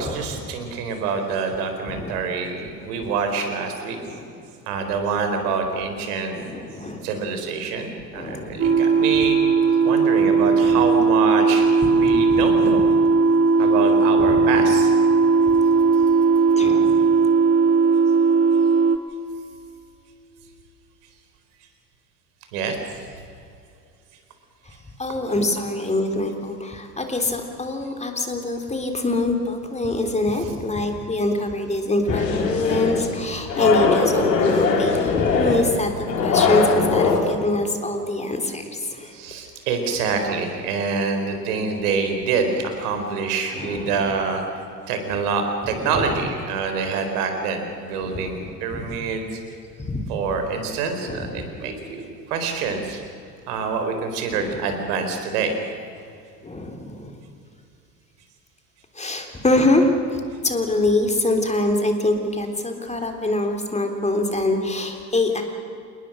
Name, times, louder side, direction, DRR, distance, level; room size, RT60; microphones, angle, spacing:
voice 1, 0.0-4.0 4.7-6.6 7.0-9.4 9.8-12.8 13.6-14.9 22.5-23.0 25.1-25.2 25.6-25.7 30.3-30.5 37.1-37.2 39.1-49.4 50.1-53.0 53.5-55.5, right 5 dB, 65° right, 6 dB, 4.5 m, -26 dB
voice 2, 6.3-7.0 8.2-8.7 10.2-10.3 12.3-12.6 14.3-14.6 16.6-17.0 25.0-39.1 43.6-43.9 45.8-46.0 48.0-48.3 48.7-48.8 49.9-50.0 51.0-51.5 54.3-54.6 56.4-57.1 59.0-65.4, left 2 dB, 15° left, 4 dB, 3.6 m, -24 dB
sound 1, 8.6-19.0, right 4 dB, 30° right, 2.0 m, -17 dB
sound 2, 32.1-37.2, left 4 dB, 75° left, 3.1 m, -21 dB
28.0 x 20.5 x 6.4 m, 2.5 s
hypercardioid pair, 80°, 49 cm